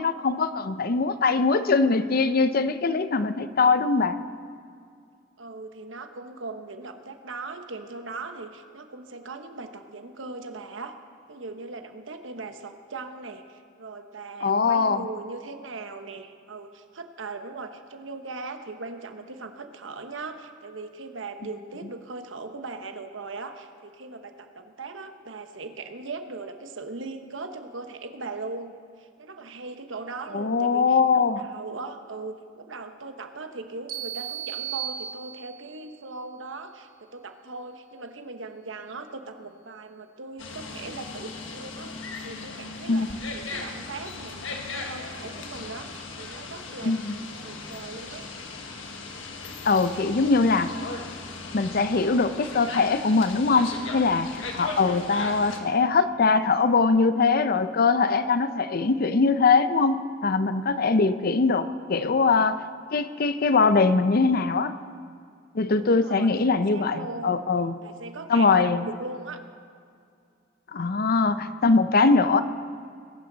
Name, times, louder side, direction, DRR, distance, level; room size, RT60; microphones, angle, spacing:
voice 1, 0.0-4.2 14.4-15.0 30.3-31.4 42.9-43.2 46.8-47.2 49.6-50.7 51.5-62.6 62.9-64.7 65.5-67.8 68.3-68.9 70.7-72.4, left 4 dB, 50° left, 12 dB, 0.6 m, -22 dB
voice 2, 5.4-11.0 11.3-41.9 42.2-47.0 47.4-48.3 65.7-67.5 67.8-69.4, right 3 dB, 90° right, 7 dB, 1.0 m, -39 dB
sound 1, 33.9-35.8, right 10 dB, 50° right, 1.3 m, -35 dB
sound 2, 40.4-55.6, left 3 dB, 90° left, 1.4 m, -38 dB
21.5 x 11.5 x 4.0 m, 2.3 s
head